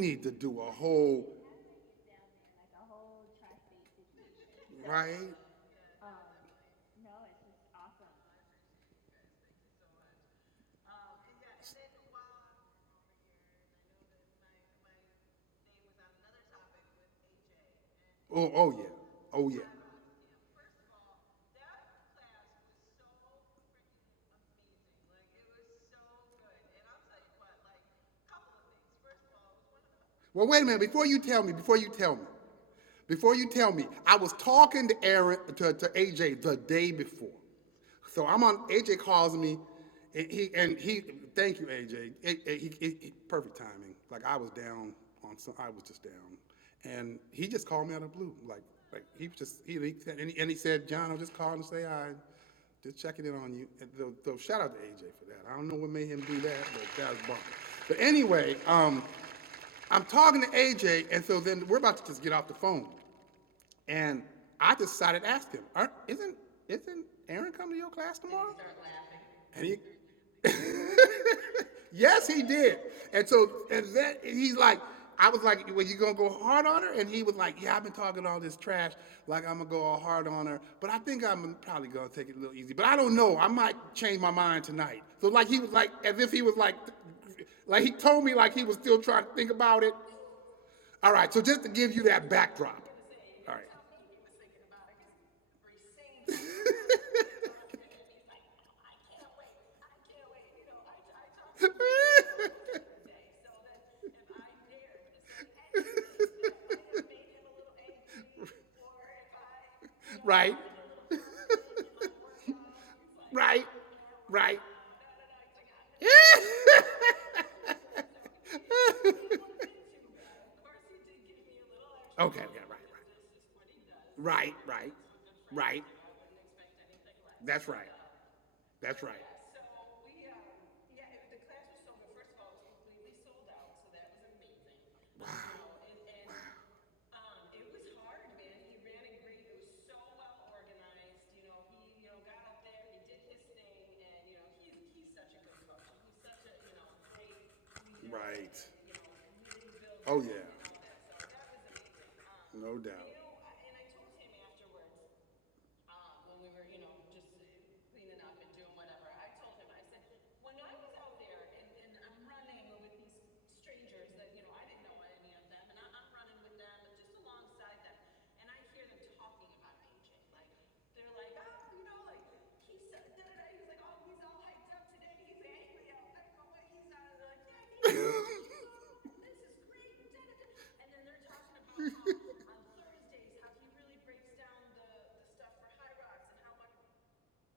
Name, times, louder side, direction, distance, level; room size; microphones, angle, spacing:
voice 1, 0.0-1.2 4.9-5.2 18.3-18.9 19.3-19.6 30.3-32.3 33.1-37.3 38.2-39.6 40.1-44.9 45.2-46.2 46.8-48.6 48.9-52.2 53.0-62.9 63.9-64.2 64.6-66.3 66.7-67.0 67.3-68.5 69.6-69.8 70.4-71.6 72.0-72.7 73.1-74.8 75.2-78.9 79.3-86.8 87.0-87.3 87.7-89.9 91.0-92.7 93.5-93.6 96.3-97.2 101.6-102.8 105.7-105.8 106.2-106.3 106.9-107.0 108.4-108.5 110.1-110.5 111.5-111.6 113.3-113.6 114.3-114.6 116.0-117.7 118.7-119.1 122.2-122.5 124.2-124.9 125.5-125.8 127.4-127.8 128.8-128.9 135.3-135.5 148.0-148.4 150.1-150.3 152.5-153.0 177.8-178.4 181.8-182.1, right 8 dB, 30° right, 0.6 m, -28 dB
voice 2, 0.6-4.6 4.8-5.2 6.0-6.5 7.0-8.2, left 4 dB, 75° left, 2.3 m, -58 dB
voice 3, 4.1-6.8 8.1-12.6 12.9-15.3 15.6-21.2 21.5-23.4 23.7-30.0 31.1-31.7 32.0-32.2 37.4-37.8 38.3-38.7 48.8-49.5 57.5-58.0 68.3-69.3 71.4-71.5 72.0-73.1 90.1-90.4 91.3-91.9 92.2-95.2 95.5-109.8 110.0-117.0 117.5-118.8 119.1-128.2 128.8-136.7 137.1-147.4 147.8-152.5 152.9-155.1 155.9-186.7, left 1 dB, 50° left, 6.3 m, -57 dB
sound 1, 145.4-154.5, equal, 5° left, 5.2 m, -61 dB
30.0 x 19.5 x 8.9 m
cardioid pair, 90°, 30 cm